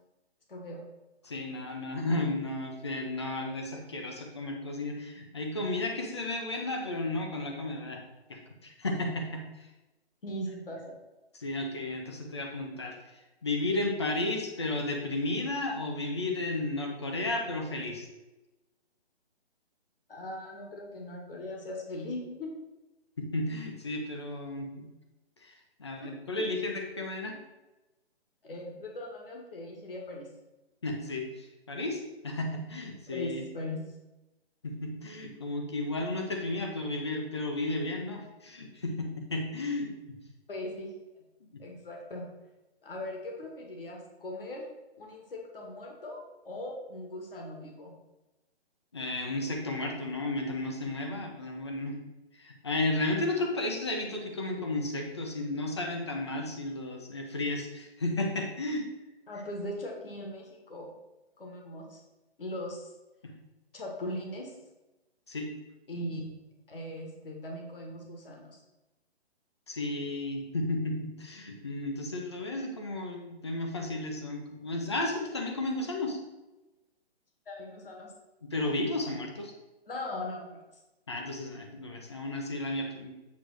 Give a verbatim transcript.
Está feo. Sí, no, no, no, que no, es asqueroso comer cocida. Hay comida que se ve buena, pero no con la comida. qué asco. Sí, sí pasa. Sí, ok, entonces te voy a preguntar. ¿Vivir en París pero deprimida o vivir en Norcorea pero feliz? Ah, no creo que en Norcorea seas feliz. Sí, pero... A ver, ¿cuál eliges de qué manera? Eh, de todas maneras, te elegiría París. Sí, ¿París? París, Sí, París. como que igual uno está deprimida pero vive, pero vive bien, ¿no? Pues sí, exacto. A ver, ¿qué preferirías? ¿Comer un insecto muerto o un gusano vivo? Eh, un insecto muerto, ¿no? Mientras no se mueva, pues, bueno. Eh, realmente en otros países he visto que comen como insectos y no saben tan mal si los eh, fríes. Ah, pues de hecho aquí en México comemos los chapulines Sí, y este también comemos gusanos. sí. Entonces lo ves, es como es más fácil eso. Como es- Ah, cierto, también comen gusanos. También gusanos. ¿Pero vivos o muertos? No, no muertos. Ah, entonces eh, lo ves. Aún así la mía.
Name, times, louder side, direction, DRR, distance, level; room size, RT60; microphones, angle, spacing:
voice 1, 0.5-0.8 10.2-11.0 20.1-22.5 26.4-26.5 28.4-30.3 33.1-33.8 40.5-40.9 41.6-42.3 42.8-44.6 44.9-47.9 59.3-60.9 61.4-62.0 62.4-62.9 63.7-64.5 65.9-66.2 66.7-68.6 77.5-78.1 79.9-80.6, left 1 dB, 55° left, 0 dB, 2.0 m, -39 dB
voice 2, 1.2-8.0 8.3-9.7 11.3-13.0 13.4-18.1 23.2-24.9 25.4-27.4 30.8-33.5 34.6-40.2 41.5-41.6 48.9-52.0 52.3-58.9 63.2-63.3 65.3-65.5 69.7-76.2 78.4-79.5 81.1-83.1, left 2 dB, 25° left, 2 dB, 0.9 m, -33 dB
8.3 x 3.5 x 6.3 m, 1.0 s
hypercardioid pair, 180°, 33 cm